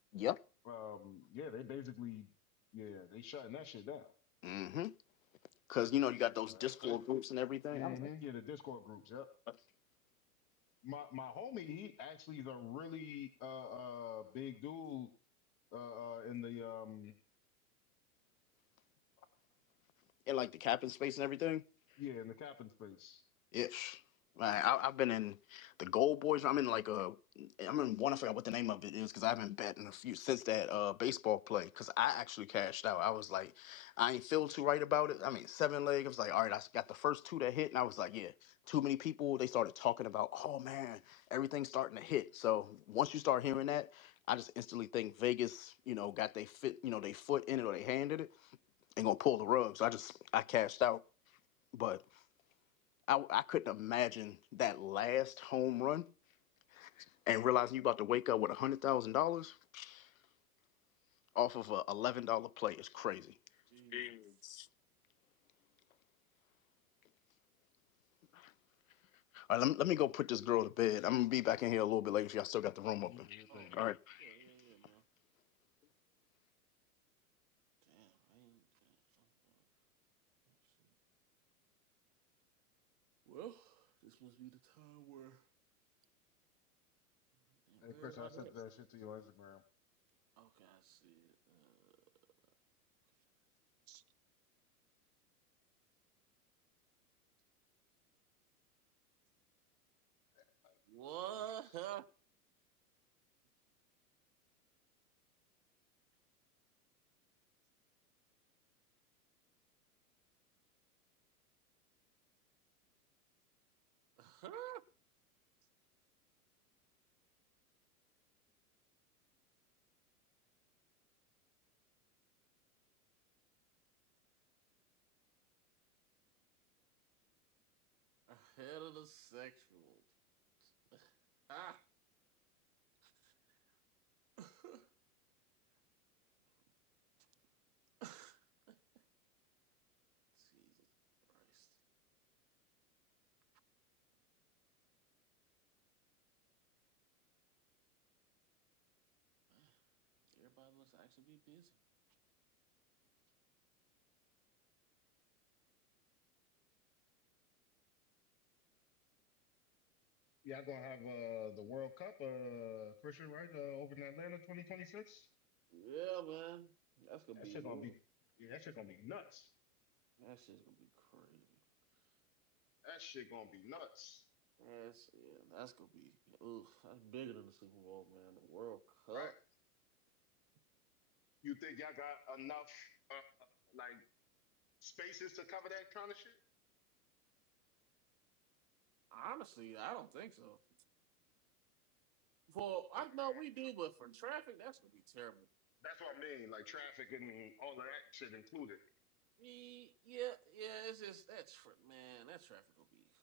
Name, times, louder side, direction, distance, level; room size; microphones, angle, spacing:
voice 1, 0.6-2.3 2.7-4.1 6.5-7.0 7.7-9.3 10.8-15.1 15.7-17.1 22.0-23.2 72.8-73.9 87.8-89.6 100.4-100.7 160.4-165.3 167.3-168.0 168.4-169.5 172.8-174.2 179.1-179.3 181.4-183.2 183.7-184.0 184.8-186.4 193.0-193.4 195.8-198.8, left 9 dB, 25° left, 0.9 m, -48 dB
voice 2, 4.4-4.9 5.7-8.1 20.3-21.6 23.5-24.0 24.4-38.3 38.7-48.3 49.0-51.0 51.7-52.0 53.1-56.1 56.8-56.9 57.3-60.1 61.4-63.3 63.9-64.7 68.3-68.5 69.3-74.4, left 13 dB, 65° left, 0.5 m, -36 dB
voice 3, 63.7-64.1 73.5-73.7 74.2-75.0 77.9-78.6 83.3-85.4 87.7-88.5 90.4-91.8 93.9-94.0 100.9-102.1 114.2-114.8 128.3-130.0 130.6-131.1 131.5-131.8 134.4-134.9 138.0-138.4 138.7-138.8 140.4-140.5 141.3-141.7 149.5-149.7 150.4-151.7 165.7-166.7 167.0-167.9 170.2-171.5 174.6-179.3 189.1-190.6 192.5-195.5 199.4-203.0, right 12 dB, 30° right, 0.5 m, -49 dB
16.5 x 6.5 x 5.7 m
figure-of-eight pair, 95°, 45 cm